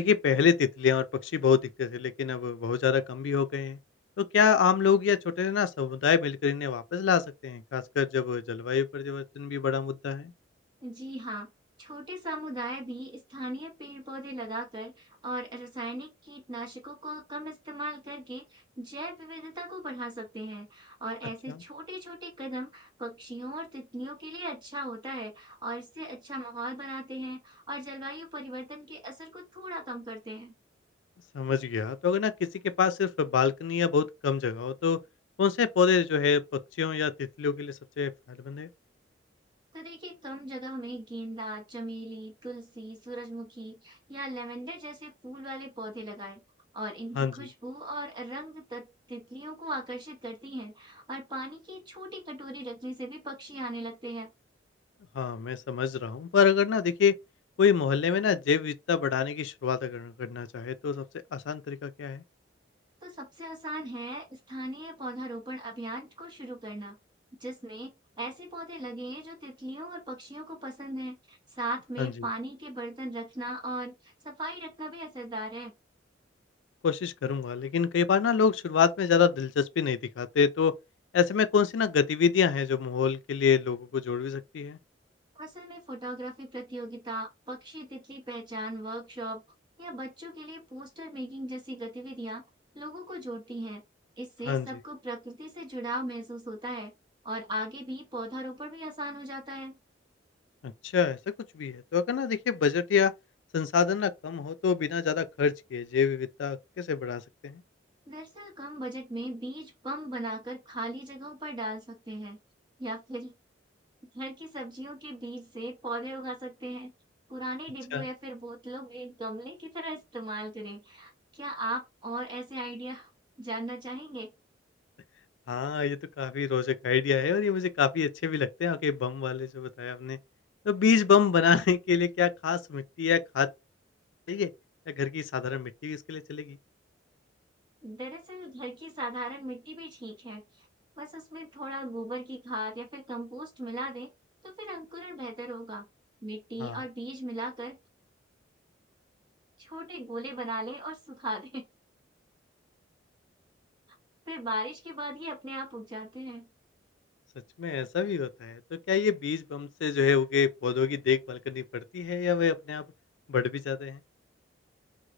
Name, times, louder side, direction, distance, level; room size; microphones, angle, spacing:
voice 1, 0.0-3.8 4.2-10.3 31.3-35.0 35.4-36.4 36.8-38.7 47.2-47.3 55.1-57.1 57.6-61.0 61.3-62.2 72.0-72.1 76.8-80.7 81.1-84.8 94.5-94.7 100.6-103.1 103.5-107.6 117.9-118.1 125.5-130.2 130.7-133.5 134.3-134.5 134.9-136.6 146.6-146.8 157.6-162.8 163.3-164.0, left 6 dB, 75° left, 0.3 m, -26 dB
voice 2, 10.8-11.5 11.8-30.5 39.7-46.4 46.7-54.3 63.0-67.0 67.4-67.9 68.2-75.7 85.3-89.4 89.8-92.4 92.7-93.8 94.2-96.9 97.2-99.8 108.1-112.4 112.8-113.4 114.1-116.9 117.3-123.1 123.4-124.3 137.8-140.7 141.0-144.1 144.4-145.9 146.2-147.8 149.6-151.7 154.3-156.5, right 1 dB, 25° right, 1.0 m, -38 dB
3.1 x 2.0 x 3.7 m
head